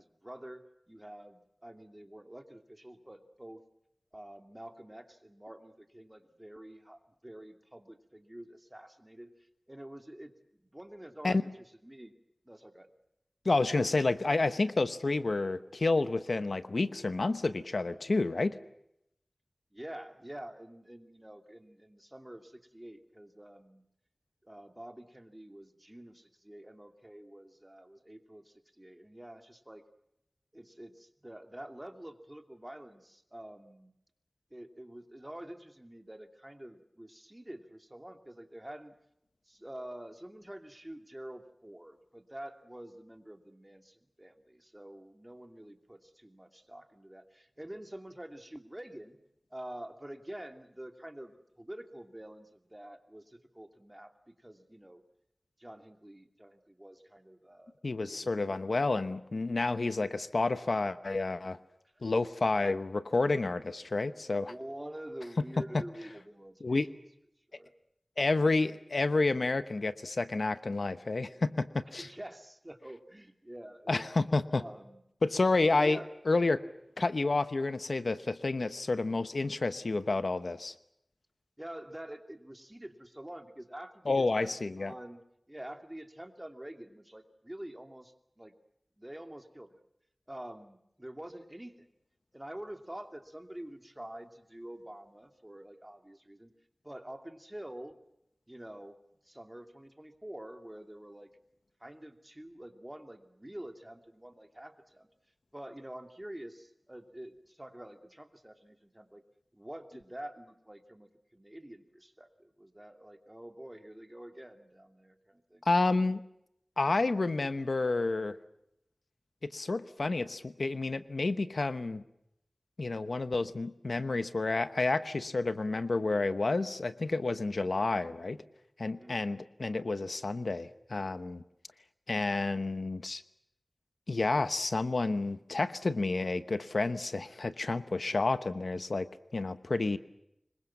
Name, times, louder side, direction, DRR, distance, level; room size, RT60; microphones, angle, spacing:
voice 1, 0.0-3.6 4.1-9.3 9.7-11.5 11.8-12.1 12.4-12.9 19.7-23.8 24.4-29.8 30.5-33.9 34.5-39.0 39.5-49.2 49.5-55.0 55.6-58.3 61.9-62.0 64.5-66.8 67.5-67.7 72.0-74.2 74.5-75.0 75.7-76.1 81.6-88.5 89.0-89.8 90.3-91.9 92.3-96.5 96.8-98.0 98.5-99.0 99.2-101.3 101.8-105.1 105.5-109.2 109.5-115.6 129.0-129.3, right 1 dB, 20° right, 6 dB, 2.6 m, -47 dB
voice 2, 13.4-18.6 57.8-61.6 62.0-64.5 65.7-65.8 66.6-66.9 68.2-72.1 73.9-74.6 75.2-76.0 76.2-76.6 77.0-80.7 84.1-84.9 115.6-116.2 116.8-118.4 119.4-122.0 122.8-128.4 128.8-131.4 132.1-133.2 134.1-139.1 139.3-140.0, left 3 dB, 80° left, 12 dB, 1.0 m, -30 dB
26.0 x 22.0 x 7.2 m, 0.80 s
wide cardioid pair, 55°, 0 cm